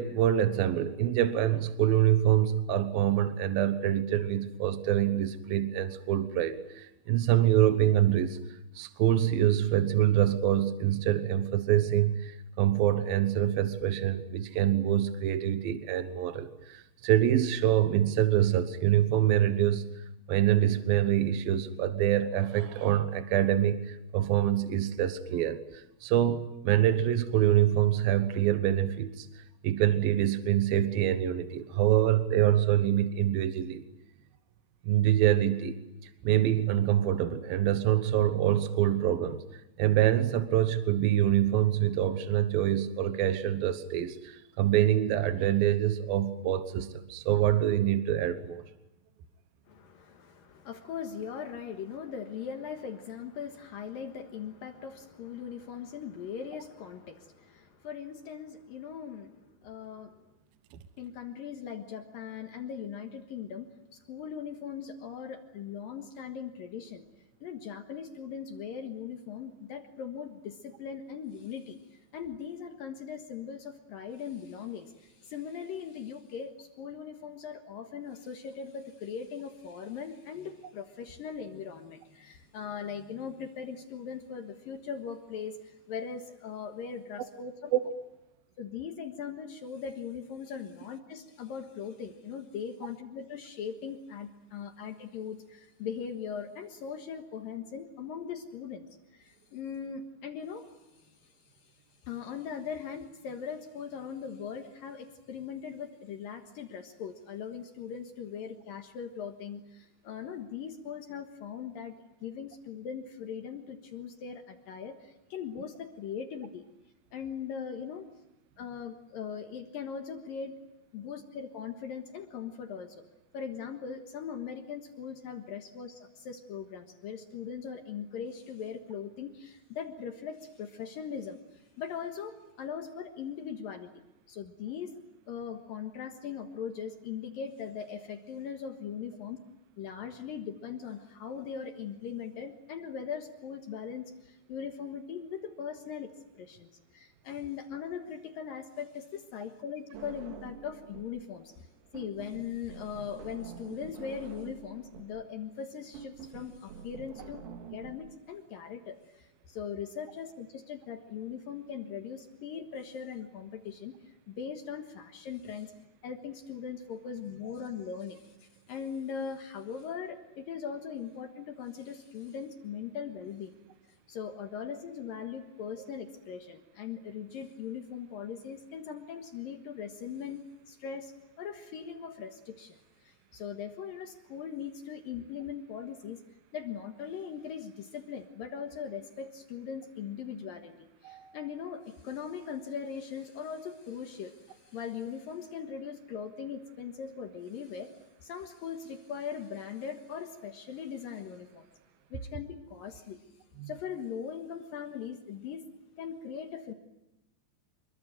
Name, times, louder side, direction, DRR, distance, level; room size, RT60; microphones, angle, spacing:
voice 1, 0.0-8.4 8.8-19.8 20.3-25.6 26.0-29.3 29.6-33.8 34.9-35.8 36.2-39.4 39.8-48.6 87.7-87.8 191.0-191.4 203.6-203.7, right 12 dB, 70° right, 10 dB, 2.7 m, -25 dB
voice 2, 49.7-60.2 61.0-67.0 67.4-87.7 88.6-98.9 99.1-100.7 102.0-111.9 112.2-116.6 117.1-118.1 118.6-120.6 120.9-123.0 123.3-134.0 134.3-134.9 135.3-139.4 139.8-151.7 151.9-157.4 157.7-164.0 164.3-165.7 166.0-173.5 174.1-181.1 181.4-182.8 183.0-186.2 186.5-197.9 198.2-201.6 202.1-203.2 203.6-205.7 206.0-206.7, left 7 dB, 65° left, 5 dB, 2.9 m, -40 dB
sound 1, 149.9-151.2 151.5-157.9, right 7 dB, 85° right, 4.7 m, -46 dB
26.5 x 22.5 x 9.3 m, 0.91 s
omnidirectional pair, 4.9 m